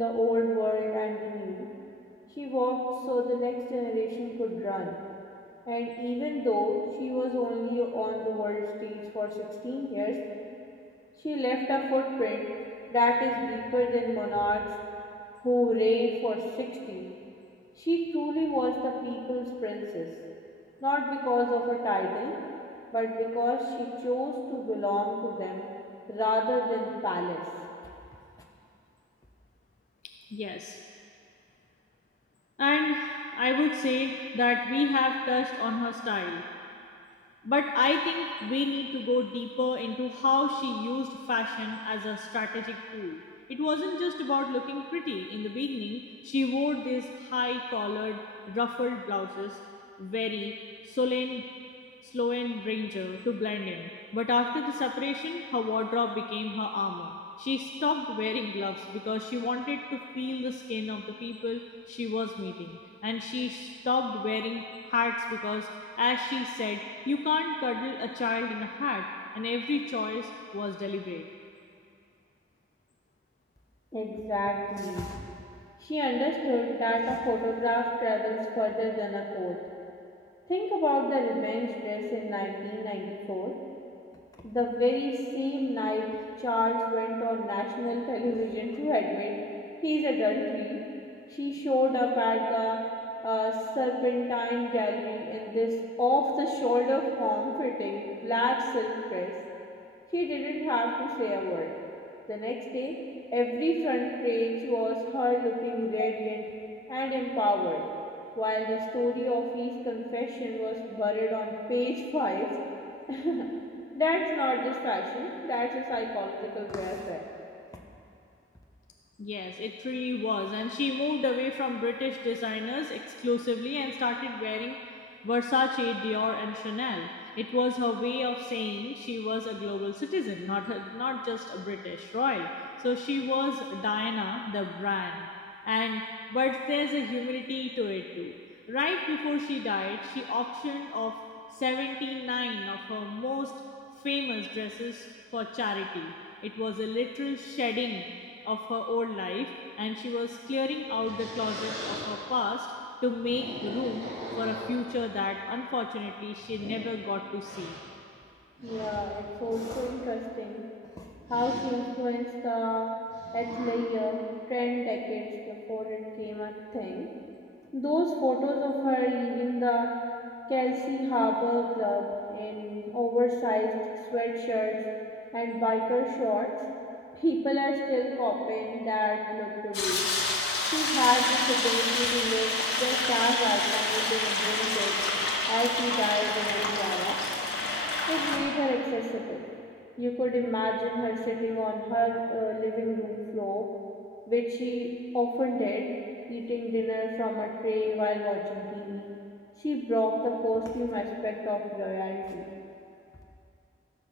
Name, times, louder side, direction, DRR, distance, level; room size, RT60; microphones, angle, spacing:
voice 1, 0.0-1.7 2.4-2.8 3.1-4.9 5.7-9.3 9.6-10.1 11.2-12.5 12.9-14.6 15.4-17.1 17.8-20.1 20.8-22.3 22.9-25.6 26.1-27.4 73.9-75.2 75.8-79.6 80.5-83.5 84.4-86.1 86.4-89.3 89.8-90.8 91.3-92.8 93.2-95.7 96.0-99.3 100.1-101.7 102.3-102.9 103.3-106.4 106.9-107.8 108.4-112.5 113.1-113.5 113.9-117.2 158.6-160.6 161.0-162.9 163.3-167.1 167.7-169.9 170.5-173.7 174.1-174.7 175.3-176.5 177.1-180.0 180.7-182.5 182.8-184.9 185.5-187.2 188.1-189.4 190.0-193.7 194.3-194.9 195.1-195.8 196.3-199.1 199.6-202.4, left 1 dB, 20° left, 0 dB, 1.1 m, -29 dB
voice 2, 30.3-30.8 32.6-36.4 37.4-43.2 43.5-48.2 48.5-49.6 50.0-50.5 50.8-51.4 52.0-64.6 64.9-65.7 66.0-66.8 67.1-69.1 69.3-71.3 106.0-106.1 119.2-124.8 125.2-127.1 127.4-132.5 132.8-135.3 135.6-136.0 136.3-138.3 138.7-141.2 141.5-143.5 144.0-145.1 145.3-146.1 146.4-148.0 148.4-149.5 149.8-152.7 153.0-154.1 154.4-157.8, left 4 dB, 45° left, 5 dB, 0.3 m, -30 dB
sound 1, 150.9-152.1 153.1-155.1 155.8-155.9 156.4-156.9 157.4-157.8 158.6-159.0 159.4-159.9 161.2-161.7 163.1-163.8, equal, 40° right, 2.2 m, -40 dB
sound 2, 179.7-188.4, left 3 dB, 65° left, 1.5 m, -28 dB
14.5 x 7.4 x 6.3 m, 2.6 s
head